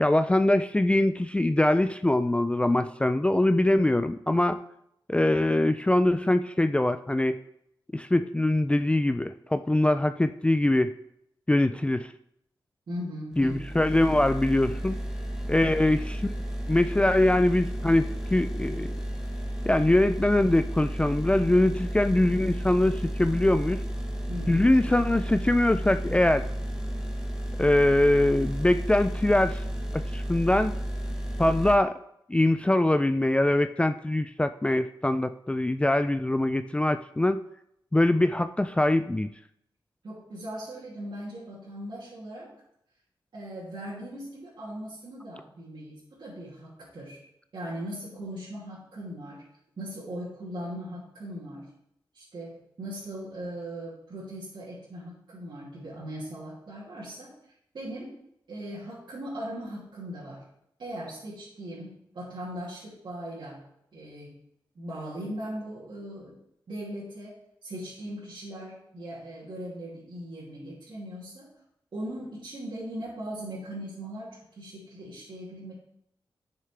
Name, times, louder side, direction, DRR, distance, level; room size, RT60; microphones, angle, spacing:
voice 1, 0.0-4.6 5.1-7.4 7.9-10.9 11.5-12.1 13.4-15.0 15.5-16.3 16.7-18.9 19.7-23.8 24.5-26.5 27.6-29.6 29.9-30.8 31.4-32.0 32.3-37.4 37.9-39.3, left 1 dB, 15° left, 10 dB, 0.3 m, -23 dB
voice 2, 12.9-13.7 15.6-15.8 24.3-24.9 40.0-42.5 43.3-47.2 47.5-49.4 49.8-51.7 52.1-57.3 57.7-58.2 58.5-60.4 60.8-63.6 63.9-64.4 64.7-66.4 66.7-71.5 71.9-75.7, equal, 65° right, -9 dB, 2.8 m, -39 dB
sound 1, 13.3-31.8, equal, 10° right, 1.4 m, -33 dB
10.5 x 6.6 x 3.4 m, 0.76 s
cardioid pair, 70°, 8 cm